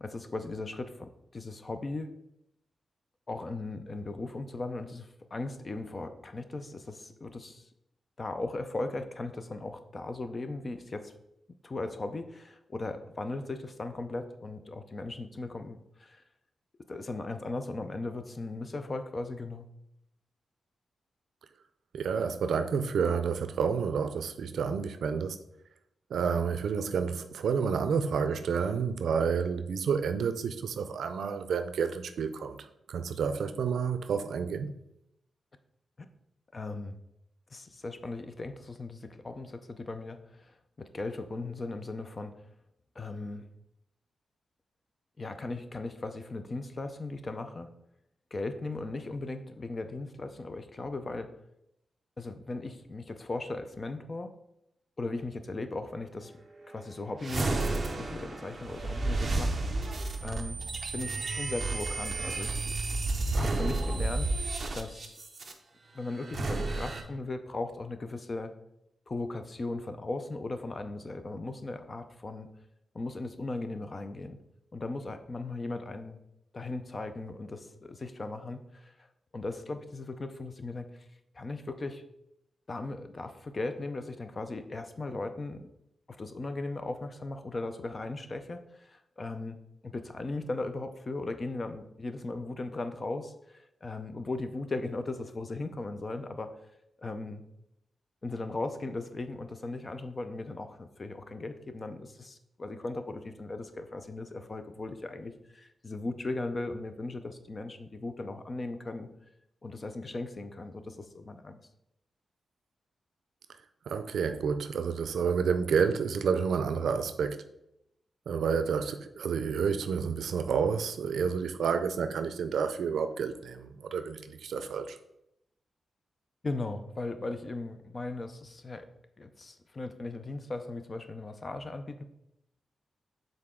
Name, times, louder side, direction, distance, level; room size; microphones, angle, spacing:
voice 1, 0.0-2.1 3.3-7.7 8.2-11.1 11.6-16.2 16.9-19.7 36.5-37.0 37.5-42.3 43.0-43.5 45.2-47.7 48.3-51.3 52.2-54.3 55.0-56.3 56.7-59.6 59.9-60.6 60.9-65.2 65.9-68.5 69.1-72.5 72.9-74.4 74.7-76.2 76.5-79.1 79.3-80.9 81.3-82.0 82.7-85.7 86.1-96.6 97.0-97.4 98.2-109.1 109.6-111.6 126.4-128.9 129.2-132.0, left 2 dB, 30° left, 0.4 m, -38 dB
voice 2, 21.9-25.4 26.1-34.7 113.9-117.4 118.3-125.0, right 6 dB, 90° right, 0.4 m, -30 dB
sound 1, 57.2-65.5 66.2-67.0, right 2 dB, 30° right, 0.7 m, -31 dB
6.8 x 3.8 x 3.6 m
wide cardioid pair, 170°, 0 cm